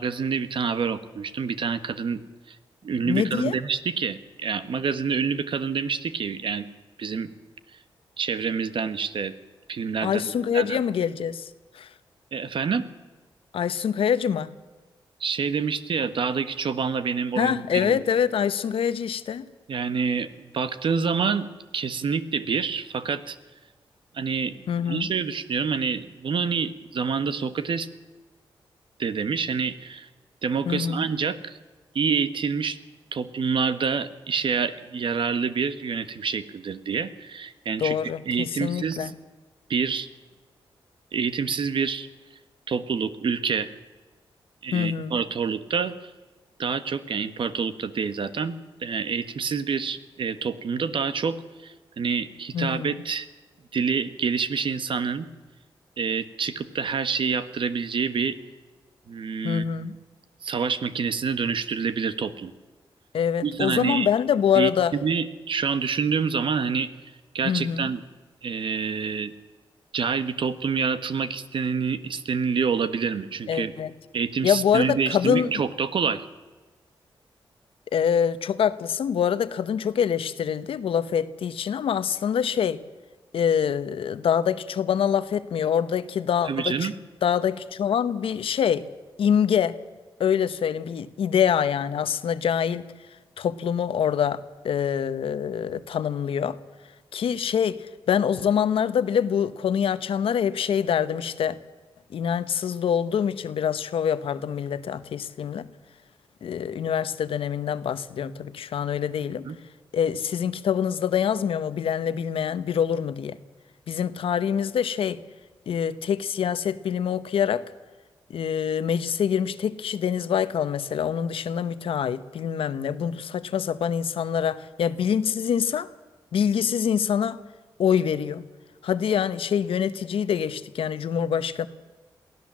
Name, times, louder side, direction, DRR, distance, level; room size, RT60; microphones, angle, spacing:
voice 1, 0.0-2.2 2.5-2.6 2.8-6.7 7.0-7.3 8.2-9.3 9.7-10.8 12.3-12.9 15.2-18.0 19.7-21.5 21.7-23.4 24.1-24.6 24.9-27.9 29.0-30.1 30.4-31.6 31.9-32.8 33.1-38.0 38.2-39.1 39.7-40.1 41.1-42.1 42.7-43.7 44.6-46.1 46.6-51.4 51.6-53.3 53.7-55.3 56.0-58.4 59.1-59.6 60.4-62.5 63.4-64.1 64.5-64.7 65.0-66.9 67.3-68.0 68.4-69.3 69.9-73.7 74.1-76.3 86.4-86.9 109.4-109.6, right 6 dB, 65° right, 12 dB, 1.4 m, -27 dB
voice 2, 3.0-3.5 10.0-11.5 11.7-11.9 13.5-14.5 17.4-19.5 24.7-25.1 30.7-31.1 37.8-39.1 44.7-45.2 52.5-53.0 59.4-59.9 63.1-64.9 67.4-67.9 73.5-73.9 74.4-75.5 77.9-82.8 83.3-86.9 87.2-88.8 89.2-89.8 90.2-92.8 93.4-96.6 97.1-101.6 102.1-105.6 106.4-109.5 109.9-113.4 113.9-115.2 115.7-117.7 118.3-125.9 126.3-127.4 127.8-128.4 128.8-131.7, left 8 dB, 90° left, 14 dB, 1.0 m, -25 dB
23.0 x 15.5 x 7.5 m, 1.3 s
cardioid pair, 95°, 9 cm